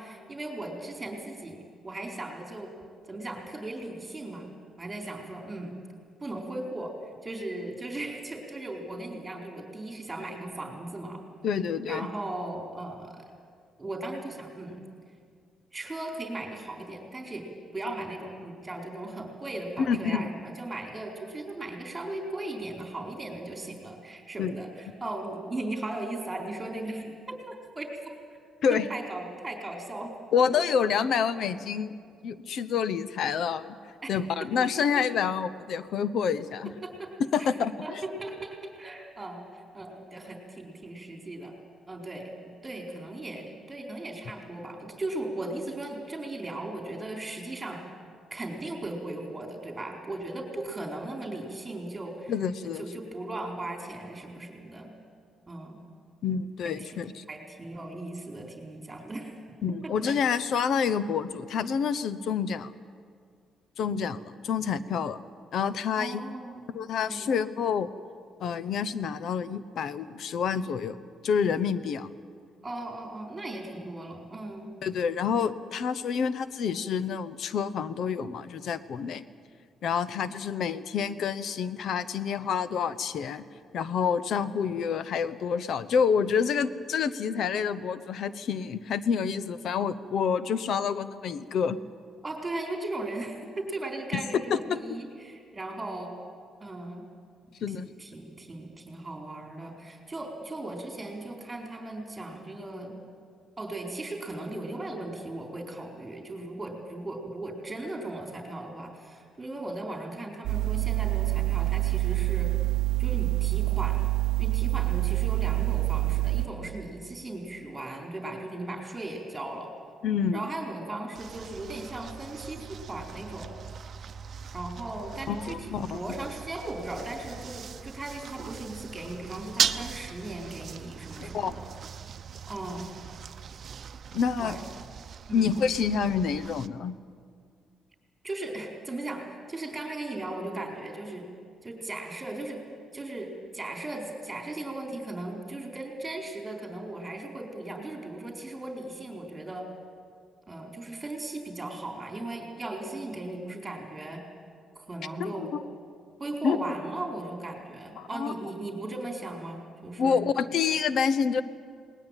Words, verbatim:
因为我之前自己我还想着就怎么讲特别理性嘛，我还在想说，嗯，不能挥霍，就是就是就就是我跟你一样，就我第一是想买个房子嘛，对对对。然后呃，我当时就想，嗯，车可以买个好一点，但是也不要买那种你知道就那种很贵的跑车呀什么，就买一个就觉得买一个稍微贵一点的好一点的就行了什么的。哦，你你好有意思啊，你说那个恢复。对，太搞太搞笑了。我都有两百万美金去做理财了，对吧？那剩下一百万我们得挥霍一下。嗯嗯，很挺挺实际的。嗯，对对，可能也对，可能也差不多吧。就是我的意思说，你这么一聊，我觉得实际上肯定会挥霍的，对吧？我觉得不可能那么理性就是的是的就就不乱花钱什么什么的。嗯。嗯，对，确实还挺有意思的，听你讲的。嗯，我之前还刷到一个博主，他真的是中奖，中奖了，中彩票了。然后他他说他税后，呃，应该是拿到了一百五十万左右，就是人民币啊。哦哦哦，那也挺多了，嗯。对对，然后他说，因为他自己是那种车房都有嘛，就在国内，然后他就是每天更新他今天花了多少钱。然后账户余额还有多少？就我觉得这个这个题材类的博主还挺还挺有意思的，反正我我就刷到过那么一个。哦，对啊，因为这种人对吧，这个概率不低，然后嗯，是的，挺挺挺好玩的。就就我之前就看他们讲这个，哦对，其实可能有另外一个问题我会考虑，就是如果如果如果真的中了彩票的话，因为我在网上看他们说现在这种彩票它其实是。就是你提款，你提款的时候其实有两种方式的，一种是你一次性取完，对吧？就是你把税也交了，嗯，然后还有一种方式就是有点像分期付款那种，然后但是具体多长时间我不知道，但是就就他这他不是一次给你，比方说他分十年给你什么什么，哦，那你会倾向于哪一种呢？就是怎么讲？就是刚才跟你聊，我就感觉就是就假设就是。就是假设假设性的问题，可能就是跟真实的可能我还是会不一样。就是比如说，其实我理性，我觉得，呃，就是分期比较好嘛，因为要一次性给你，不是感觉可能就挥霍完了，我就感觉，哦，你你你不这么想吗？就是我我第一个担心就。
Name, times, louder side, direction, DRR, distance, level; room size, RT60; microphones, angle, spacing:
voice 1, 0.0-1.6 1.8-2.7 3.1-4.5 4.8-5.7 6.2-7.0 7.2-11.2 11.9-13.2 13.8-14.8 15.7-17.5 17.7-27.9 28.7-30.1 34.0-34.1 34.8-34.9 36.8-37.1 37.4-37.5 37.8-41.5 41.9-47.8 48.3-52.3 52.6-54.9 55.5-55.8 56.6-57.0 57.3-59.3 60.0-60.2 66.0-66.7 67.1-67.3 72.6-74.7 92.2-96.1 96.6-97.1 97.7-103.0 103.6-112.5 113.0-114.0 114.4-119.7 120.3-123.6 124.5-131.7 132.5-132.9 134.4-134.6 135.3-135.6 138.2-141.2 141.6-142.6 142.9-149.7 150.5-154.2 154.8-155.5 156.2-160.3, right 2 dB, 20° right, 2 dB, 4.3 m, -37 dB
voice 2, 11.4-12.1 19.8-20.3 24.4-24.5 28.6-28.9 30.3-31.9 32.2-33.8 34.1-36.7 37.3-38.0 52.3-52.8 56.2-57.2 59.6-62.7 63.8-65.2 65.5-66.2 66.7-67.9 68.4-71.0 71.2-72.1 74.8-79.2 79.8-83.4 83.7-91.8 94.3-94.8 97.6-97.9 120.0-120.4 125.3-126.0 131.2-131.6 134.1-134.6 135.3-136.9 155.2-155.6 156.4-156.6 158.0-158.4 160.0-161.4, left 6 dB, 70° left, 15 dB, 0.9 m, -28 dB
sound 1, 110.4-116.5, right 18 dB, 90° right, 0.6 m, -26 dB
sound 2, 121.1-136.7, right 7 dB, 55° right, 0.8 m, -38 dB
19.5 x 19.5 x 9.1 m, 2.1 s
cardioid pair, 90°, 0 cm